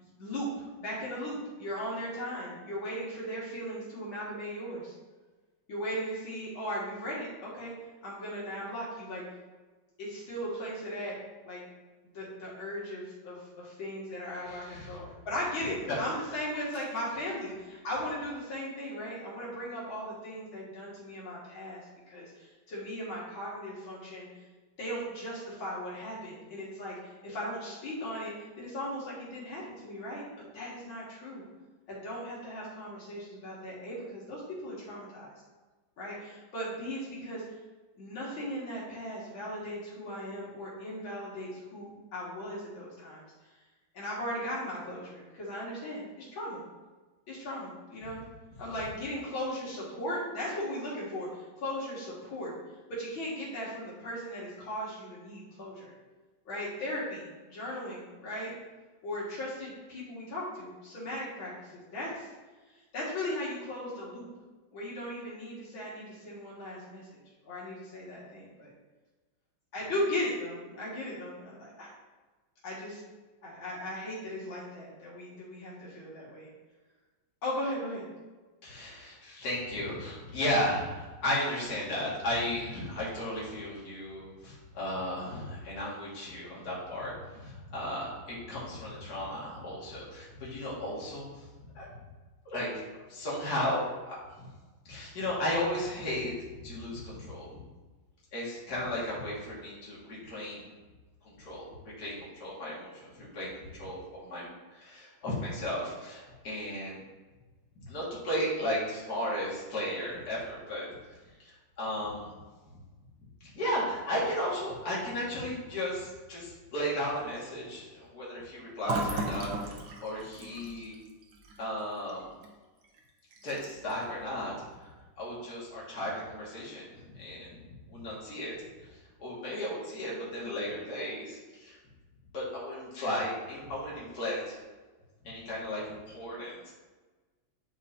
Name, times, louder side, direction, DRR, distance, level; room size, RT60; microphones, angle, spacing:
voice 1, 0.2-4.9 5.7-7.7 8.0-9.2 10.0-11.2 11.5-11.6 12.0-21.8 22.1-24.3 24.8-30.3 30.5-31.4 31.9-35.3 36.0-37.4 38.0-43.2 43.9-46.6 47.3-48.2 48.6-52.5 52.9-55.9 56.5-58.5 59.0-62.3 62.7-64.3 64.7-67.1 67.5-68.7 69.7-71.9 72.6-73.0 73.4-76.5 77.4-78.0, equal, 85° left, -7 dB, 2.7 m, -37 dB
voice 2, 14.4-15.0 15.9-16.1 78.6-91.5 91.7-91.9 92.5-93.8 94.1-94.5 94.8-97.6 98.3-100.7 101.2-107.0 107.8-110.9 111.4-112.3 113.5-120.9 121.6-122.3 123.4-124.9 125.2-128.6 128.8-131.8 132.3-134.6 135.2-136.7, left 1 dB, 55° left, -6 dB, 2.4 m, -35 dB
Fill (with liquid), 118.8-122.5 122.8-123.0 123.3-123.9, right 2 dB, 90° right, 1.7 m, -37 dB
9.8 x 4.7 x 2.7 m, 1.3 s
omnidirectional pair, 2.1 m